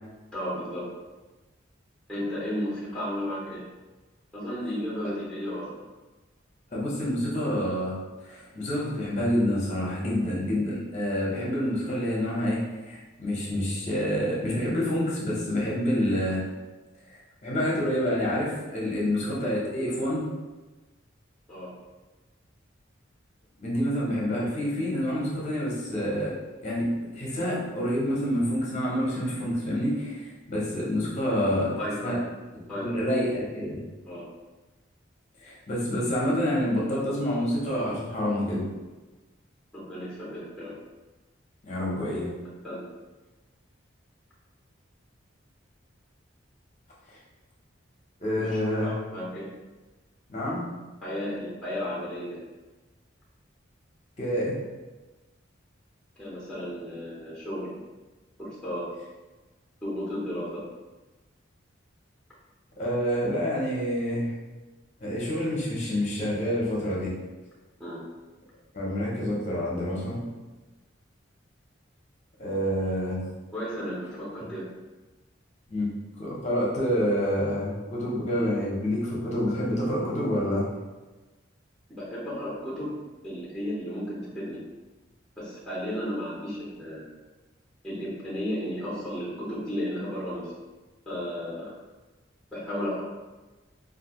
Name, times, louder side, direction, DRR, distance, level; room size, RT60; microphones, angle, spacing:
voice 1, 0.3-0.9 2.1-3.7 4.3-5.7 21.5-21.7 31.3-31.4 31.8-32.2 32.7-32.9 34.1-34.3 39.7-40.8 42.6-42.8 48.3-49.5 51.0-52.4 56.2-57.8 58.4-58.9 59.8-60.6 67.8-68.0 73.5-74.6 81.9-82.9 83.2-84.6 85.4-87.1 87.8-90.5 91.1-91.7 92.5-93.0, equal, 5° left, -7 dB, 0.7 m, -34 dB
voice 2, 6.7-16.4 17.0-20.3 23.6-26.4 26.6-31.7 32.0-32.2 32.5-33.8 35.4-38.7 41.6-42.3 47.1-47.2 48.2-49.0 50.3-50.7 54.2-54.6 62.8-64.3 65.0-67.2 68.7-70.2 72.4-73.2 74.4-74.5 75.7-80.7, equal, 35° left, -4 dB, 0.7 m, -28 dB
2.8 x 2.4 x 2.9 m, 1.2 s
head